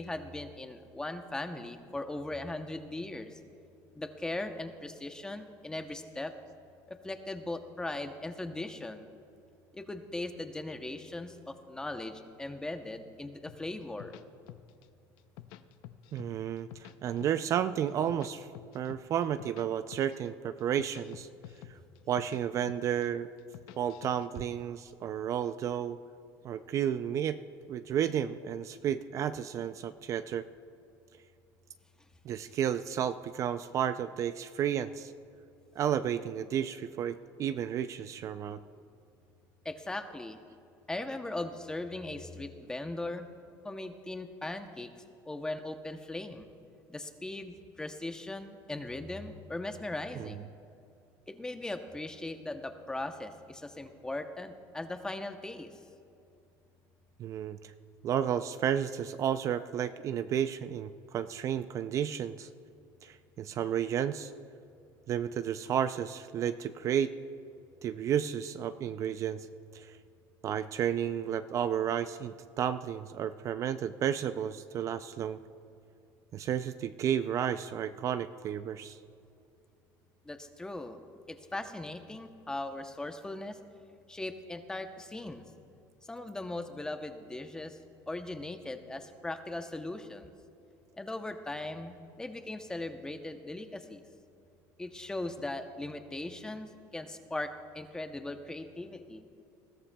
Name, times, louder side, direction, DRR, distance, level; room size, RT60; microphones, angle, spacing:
voice 1, 0.0-3.4 4.0-6.3 6.9-9.1 9.7-14.1 39.6-40.4 40.9-43.3 43.6-44.9 45.3-46.5 46.9-50.5 51.3-55.7 80.3-81.0 81.3-83.6 84.1-85.4 86.1-87.8 88.1-90.3 91.0-94.0 94.8-99.2, left 2 dB, 10° left, 7 dB, 0.7 m, -39 dB
sound 1, 13.5-14.9 15.2-16.3 16.6-17.5 17.9-19.7 19.9-20.3 20.6-22.4 22.7-23.1 23.4-24.5, left 13 dB, 80° left, 0.6 m, -48 dB
voice 2, 16.1-18.5 18.7-21.3 22.1-23.3 23.8-26.0 26.4-27.4 27.7-30.4 32.3-35.1 35.8-38.6 50.1-50.3 57.2-57.7 58.0-62.5 63.0-64.3 65.1-67.1 67.8-69.5 69.7-70.0 70.4-75.4 76.3-79.0, right 9 dB, 40° right, 12 dB, 0.3 m, -32 dB
20.5 x 14.5 x 2.2 m, 2.6 s
cardioid pair, 140°, 8 cm